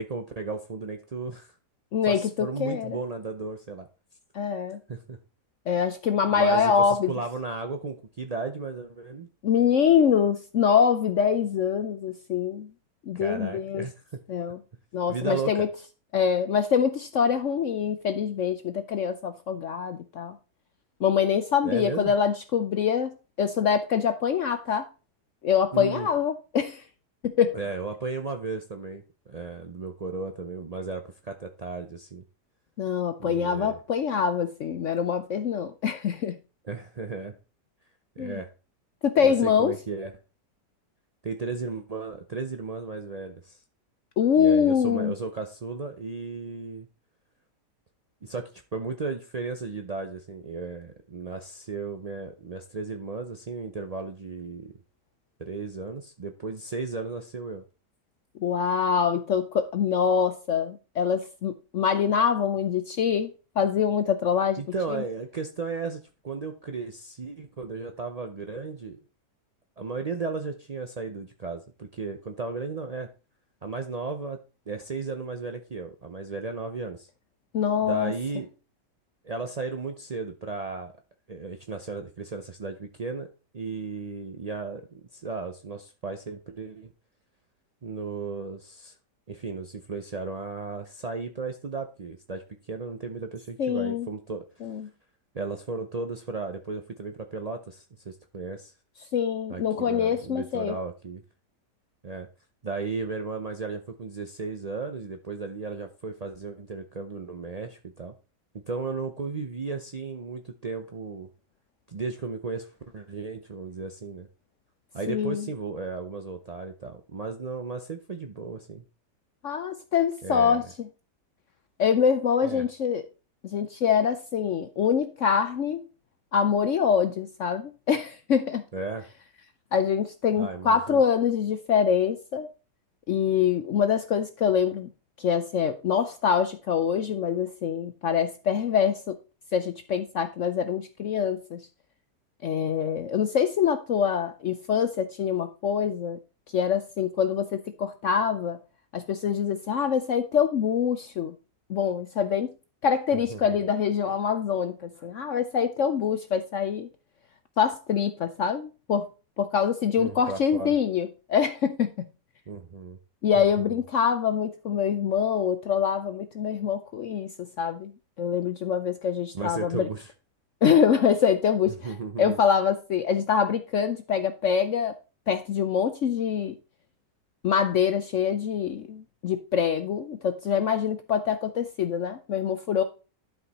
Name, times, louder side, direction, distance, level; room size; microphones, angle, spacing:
voice 1, 0.0-1.5 2.1-3.9 4.9-5.2 6.3-9.3 13.1-14.2 15.1-15.5 21.6-22.1 24.7-24.8 25.7-26.1 27.5-32.2 33.2-33.8 36.6-37.4 38.2-38.5 39.2-40.1 41.2-43.6 44.4-46.9 48.2-54.7 55.4-57.6 64.6-69.0 69.8-73.1 73.6-74.4 74.7-77.1 77.8-78.5 79.2-80.9 81.3-83.3 83.5-86.9 87.8-88.9 89.3-94.4 95.3-98.7 99.5-101.2 102.0-102.3 102.6-108.1 108.7-111.3 111.9-114.3 114.9-118.8 120.2-120.6 122.4-122.6 128.7-129.1 130.4-131.0 153.1-153.6 160.0-160.8 162.5-163.0 169.3-170.1 171.7-172.4, right 4 dB, 65° right, 0.3 m, -35 dB
voice 2, 1.9-3.0 4.3-4.8 5.7-7.1 9.4-12.7 13.1-13.9 14.3-14.6 14.9-15.7 16.1-20.4 21.0-24.9 25.4-26.8 27.2-27.6 32.8-36.4 38.2-38.4 39.0-39.7 44.2-45.1 58.4-64.6 77.5-78.1 93.6-94.1 94.6-94.9 99.1-100.7 115.1-115.5 119.4-120.9 121.8-123.1 123.4-125.8 126.3-128.6 129.7-132.5 133.1-134.9 135.2-139.2 139.5-141.6 142.4-146.2 146.5-148.6 148.9-151.3 151.7-152.5 152.8-156.9 157.6-159.1 159.4-162.1 163.2-167.9 168.2-169.9 170.6-174.9 175.3-176.6 177.4-182.8, left 7 dB, 65° left, 0.8 m, -25 dB
11.5 x 5.1 x 4.1 m
omnidirectional pair, 1.8 m